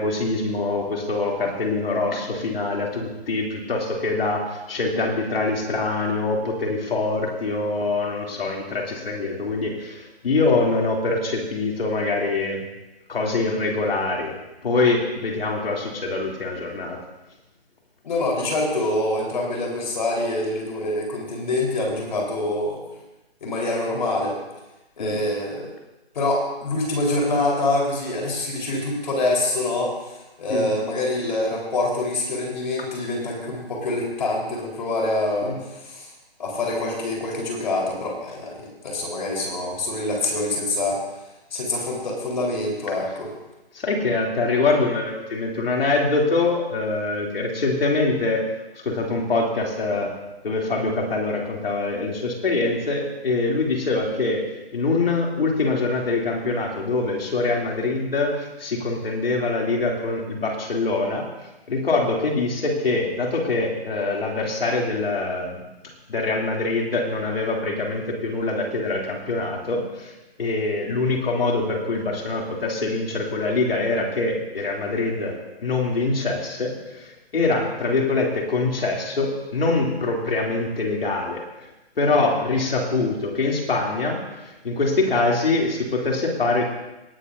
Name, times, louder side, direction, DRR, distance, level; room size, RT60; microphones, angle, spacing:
voice 1, 0.0-12.7 13.1-14.4 14.6-17.0 25.0-25.2 30.5-30.7 35.4-35.5 43.7-48.4 48.8-50.1 50.4-65.7 66.1-70.1 70.4-81.7 82.0-86.6, left 3 dB, 60° left, -1 dB, 3.1 m, -24 dB
voice 2, 18.0-22.8 23.4-24.4 25.0-25.7 26.1-36.1 36.4-41.0 41.5-43.3, left 2 dB, 45° left, -2 dB, 4.2 m, -25 dB
19.0 x 11.5 x 2.7 m, 1.0 s
hypercardioid pair, 175°, 32 cm